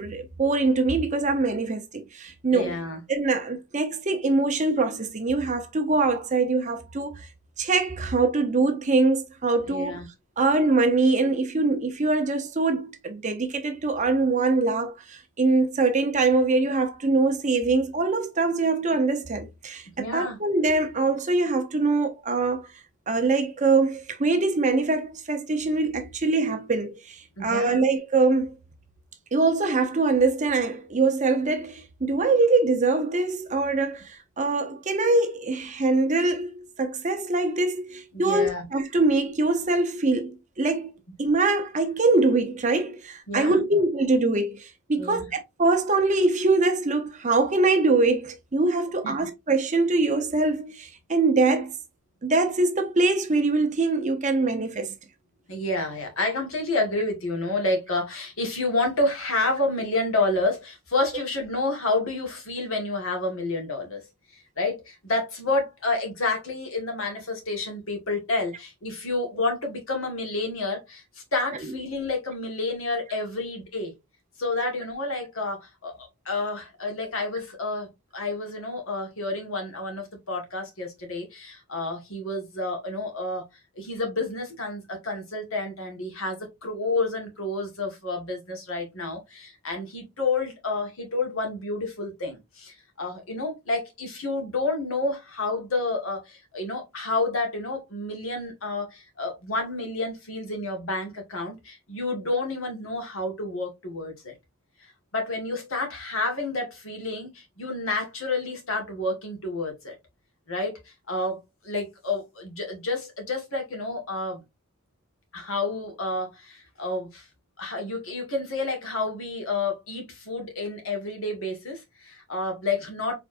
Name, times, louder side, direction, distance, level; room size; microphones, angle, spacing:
voice 1, 0.0-2.8 3.1-7.3 7.6-10.0 10.4-22.7 23.1-28.5 29.3-40.9 41.2-51.7 52.2-54.9, right 3 dB, 35° right, 0.7 m, -23 dB
voice 2, 2.5-3.0 9.7-10.1 20.0-20.4 27.4-27.8 38.1-38.6 43.3-43.6 45.0-45.2 49.0-49.2 55.5-64.0 64.6-71.0 71.3-73.9 74.4-83.4 83.8-104.3 105.1-109.9 110.5-114.4 115.3-117.3 117.6-123.1, left 2 dB, 70° left, 1.6 m, -29 dB
4.7 x 3.4 x 2.5 m
head